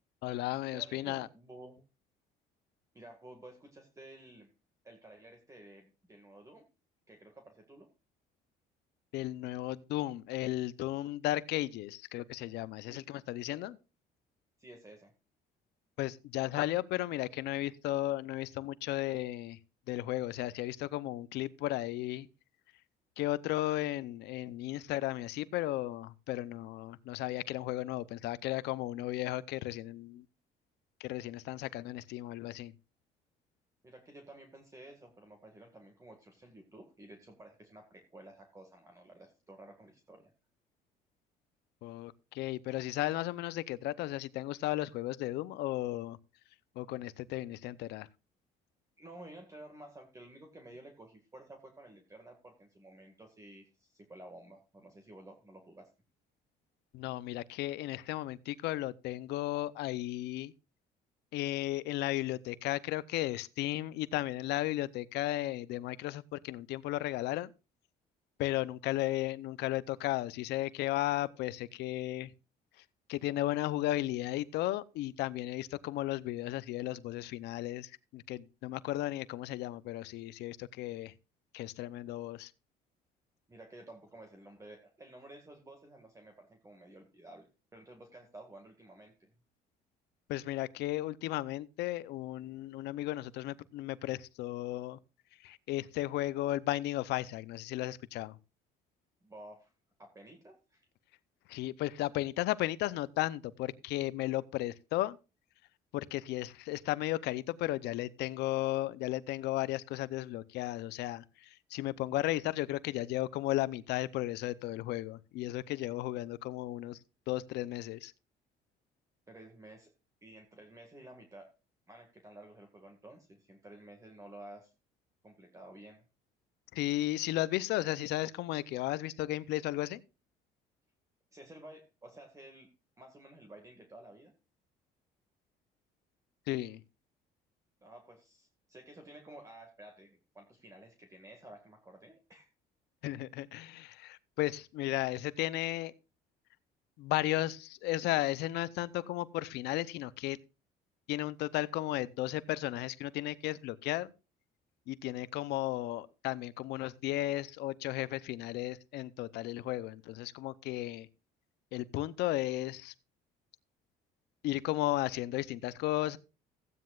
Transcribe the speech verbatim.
Hola, medio Mira, vos, vos, espina. vos- mira, vos, vos escuchaste el, el tráiler este de- del nuevo Doom, que creo que aparece tú, ¿no? Del nuevo Doom, el Doom Dark Ages, creo que se llama. ¿Ese es el Sí, que me estás diciendo? sí, ese, ese. Pues ya salió, pero mira que no he visto, no he visto mucho de, del juego. O sea, sí he visto como un clip por ahí que otro en, en Instagram y así, pero, pero no, no sabía que era un juego nuevo. Pensaba que era como uno viejo que recién, que recién están sacando en Steam o algo así. Mira que yo también pensé eso, pero me aparecieron también como shorts en YouTube, y de hecho parece que es una precuela esa cosa, mano. La verdad es todo raro con la historia. Ok, pero si sabes más o menos de qué trata, o sea, si te han gustado los juegos de Doom o, o con este te viniste a enterar. No me voy a entrenar más, aunque lo único que medio le cogí fuerza fue con el Eternal, porque en su momento sí, sí fue la bomba. O no sé si vos lo- no lo jugaste. No, mira que en este momentico lo tengo ahí eh, en la biblioteca, creo que de Steam y también en la biblioteca de, de Microsoft porque en un tiempo lo regalaron, pero nunca lo he, nunca lo he tocado. Sí sé de qué va, pues sé que, que tiene buena jugabilidad y todo, y también he visto como los videos así de los bosses finales, que no me acuerdo ni de cómo se llama, pero sí, sí he visto que, que es tremendo boss. Mira que yo tampoco me sé el nombre de, el nombre de esos bosses, no sé, me parecen como medio olvidable. Pero entonces vos que has estado jugando últimamente. Pues mira que últimamente un, un amigo de nosotros me, me prestó este juego, el Binding of Isaac, no sé si lo has escuchado. Bof, ¿apenitas? Sí, pues apenitas, apenitas no tanto, porque me lo prestó, porque sí es, está medio carito, pero ya le tengo, ya le tengo varias cosas desbloqueadas. O sea, si me pongo a revisar, yo creo que ya llevo como la mitad del progreso de todo el juego. Y eso que llevo jugando como unos dos, tres meses. Tres meses, y en tres meses y la mitad, man, ¿qué tan largo es el juego entonces? Si en tres meses no lo has completado bien. Sí, sí lo has visto, o sea, si sabes como de que has visto gameplays o algo así. Si es el, Bi- o sea, es el, más o menos el Binding de toda la vida. Sí. Ah, pues, sé que eso tiene como, ah, espérate, ¿cuántos finales que tiene esa ahora que me acordé? Pues mira, ese tiene varios, o sea, ese no es tanto como por finales, sino que tiene un total como de doce personajes que uno tiene que desbloquear y tiene como también como unos diez ocho jefes finales en total el juego. Entonces como que el punto es ir como haciendo distintas cosas,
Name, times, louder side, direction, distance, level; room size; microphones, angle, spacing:
voice 1, 0.2-1.3 9.1-13.8 16.0-19.6 19.9-22.3 23.2-30.2 31.0-32.7 41.8-46.2 46.8-48.1 56.9-60.5 61.3-67.5 68.4-72.3 73.1-81.1 81.5-82.5 90.3-95.0 95.4-98.4 101.5-105.2 105.9-117.0 117.3-118.1 126.7-130.0 136.5-136.8 143.0-145.9 147.0-150.4 151.1-154.1 154.9-161.1 161.7-162.9 164.4-166.2, left 16 dB, 85° left, 0.7 m, -34 dB
voice 2, 0.7-1.8 2.9-4.5 4.8-6.6 7.1-7.9 12.9-13.0 13.5-13.8 14.6-15.1 33.8-40.3 49.0-55.9 83.5-89.3 99.2-99.7 100.0-100.9 119.3-119.9 120.2-121.5 121.9-124.7 125.2-126.1 131.3-132.7 133.0-134.3 137.8-142.5, right 1 dB, 20° right, 1.9 m, -53 dB
15.5 x 9.5 x 2.4 m
cardioid pair, 110°, 17 cm